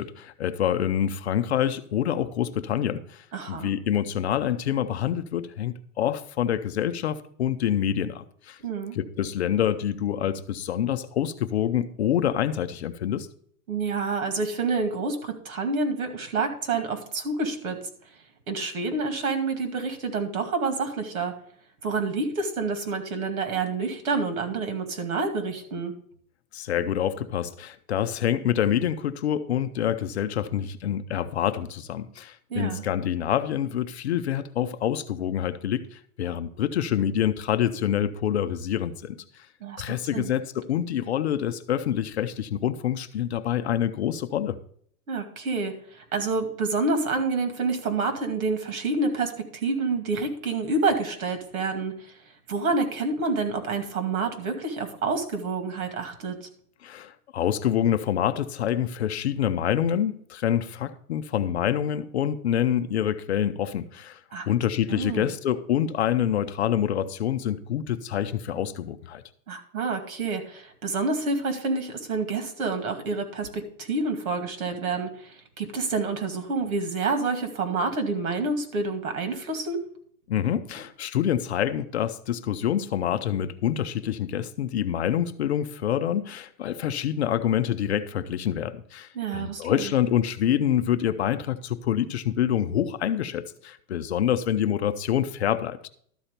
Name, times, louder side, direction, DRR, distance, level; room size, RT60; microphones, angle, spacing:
voice 1, 0.0-8.6 8.9-13.3 26.5-39.5 39.8-44.6 56.8-64.2 64.5-69.2 80.3-95.9, left 10 dB, 50° left, 11 dB, 0.6 m, -26 dB
voice 2, 3.3-3.7 8.6-9.0 13.7-17.8 18.5-21.3 21.8-25.9 32.5-32.8 39.6-40.3 45.1-56.5 64.3-64.5 64.9-65.4 69.5-79.8 89.1-89.9, right 3 dB, 70° right, 7 dB, 2.3 m, -28 dB
12.5 x 4.3 x 6.6 m, 0.62 s
supercardioid pair, 175°, 44 cm